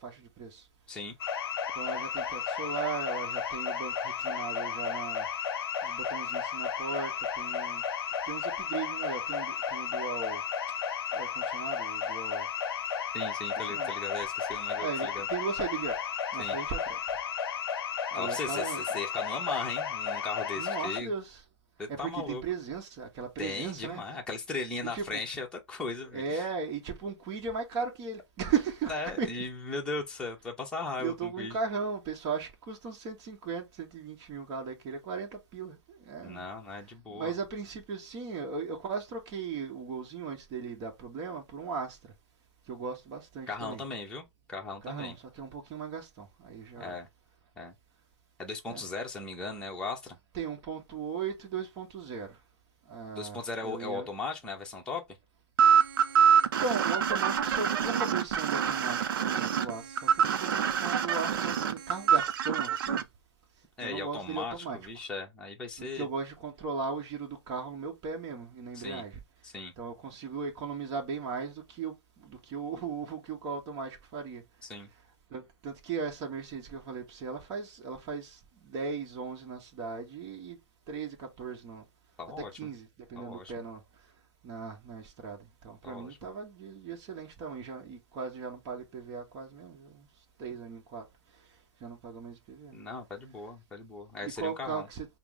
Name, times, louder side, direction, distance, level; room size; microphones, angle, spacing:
voice 1, 0.0-0.7 1.7-5.3 5.8-7.8 8.3-10.4 11.1-12.5 13.6-13.9 14.8-16.0 16.3-17.0 18.1-18.8 20.5-21.4 21.9-24.0 24.9-25.2 26.1-29.3 31.0-36.4 37.1-42.0 42.7-43.8 44.8-47.0 48.7-48.8 50.3-52.4 52.9-54.1 56.6-63.0 63.8-64.8 65.8-69.2 69.8-74.4 75.3-80.6 80.9-81.8 82.5-83.8 84.4-85.4 85.6-90.1 90.4-91.1 91.8-92.8 94.2-95.1, right 5 dB, 25° right, 1.1 m, -37 dB
alarm house security cu, 1.2-21.0, left 7 dB, 55° left, 0.7 m, -33 dB
voice 2, 13.1-15.3 16.4-16.6 18.1-21.1 21.8-22.4 23.4-26.5 28.9-31.6 36.2-37.3 43.5-45.2 46.8-47.1 47.6-47.7 48.4-50.2 53.1-55.0 63.8-66.1 68.7-69.0 69.4-69.7 74.6-74.9 82.2-82.5 83.2-83.5 85.8-86.2 92.7-94.9, left 3 dB, 5° left, 0.9 m, -38 dB
sound 1, 55.6-63.0, right 8 dB, 50° right, 0.6 m, -25 dB
5.7 x 2.1 x 3.7 m
figure-of-eight pair, 120°, 15 cm